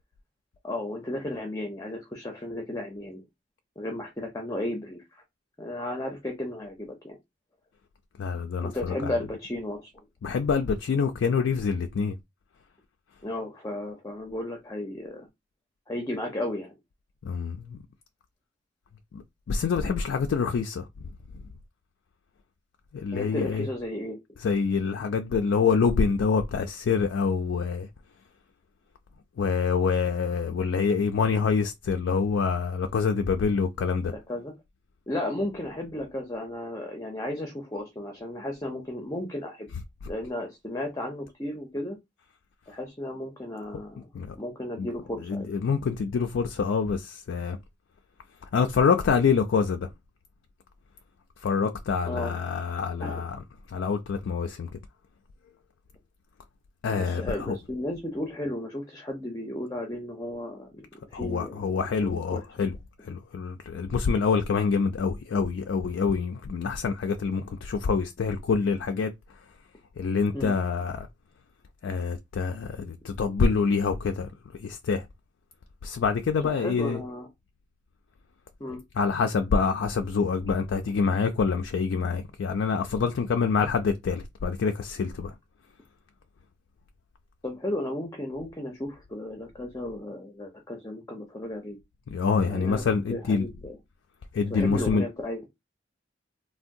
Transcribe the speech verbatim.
آه، وأنت داخل عمياني، عايزك تخش على فيلم زي كده عمياني، من غير ما أحكي لك عنه أي بريف. أنا عارف كده كأنه هيعجبك يعني. لا لا، ده انا أنت اتفرج بتحب عليه. الباتشينو أصلا. بحب الباتشينو وكيانو ريفز الاتنين. اه ف... فأنا بقول لك هي... هيجي معاك قوي يعني. أمم. بس انت ما بتحبش الحاجات الرخيصة اللي الحاجات هي ايه، الرخيصة زي إيه؟ زي الحاجات اللي هو لوبين ده بتاع السرقة و... و... و... واللي هي ايه ماني هايست اللي هو لا كازا دي بابيل والكلام ده. لا كذا. لا ممكن أحب لا كذا، أنا يعني عايز أشوفه أصلا عشان حاسس إن أنا ممكن ممكن أحبه، لأن استمعت عنه كتير وكده. حاسس إن أنا ممكن أ... ممكن أديله فرصة عادي. ممكن تديله فرصة اه بس آه، انا اتفرجت عليه لا كازا ده. اتفرجت على اه على على اول ثلاث مواسم كده. آه بس بقى هو بس الناس بتقول حلو، ما شفتش حد بيقول عليه ان هو هو فيه هو حلو بوينت اه وحش. حلو. حلو الموسم الاول كمان جامد قوي قوي قوي قوي، يمكن من احسن الحاجات اللي ممكن تشوفها، ويستاهل كل الحاجات اللي انت امم آه ت- تطبله ليها وكده، يستاهل. بس بعد كده طب بقى حلو ايه، انا. امم على حسب بقى، حسب ذوقك بقى، انت هتيجي معاك ولا مش هيجي معاك. يعني انا فضلت مكمل معاه لحد التالت، بعد كده كسلت بقى. طب حلو، انا ممكن ممكن اشوف لا كذا و- لا كذا، ممكن بتفرج عليه. اه يعني يعني انا مثلا كنت ادي حابب كنت ادي بحب الموسم الاغنيه ال- بتاعت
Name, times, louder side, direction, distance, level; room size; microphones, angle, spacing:
voice 1, 0.6-3.2 3.8-5.2 5.6-7.2 8.6-10.0 13.2-15.3 15.9-16.7 23.1-24.2 34.0-34.5 35.1-39.7 40.1-42.0 42.7-44.1 44.3-45.5 52.0-52.4 53.0-53.2 56.9-60.8 61.1-61.6 62.0-62.4 70.3-70.5 76.5-77.3 78.6-78.8 87.4-91.8 92.5-92.8 93.1-93.8 94.5-95.5, left 1 dB, 20° left, 0.6 m, -34 dB
voice 2, 8.2-9.1 10.2-12.2 17.2-17.8 19.1-19.2 19.5-20.9 22.9-23.7 24.4-27.9 29.4-34.1 44.1-44.4 44.8-44.9 45.3-47.6 48.5-49.9 51.4-53.4 53.7-54.7 56.8-57.6 61.1-62.7 63.0-69.1 70.0-71.1 71.8-74.3 74.6-75.0 75.8-77.0 79.0-85.3 92.1-93.5 94.3-95.0, left 5 dB, 70° left, 0.3 m, -26 dB
3.4 x 2.2 x 2.6 m
head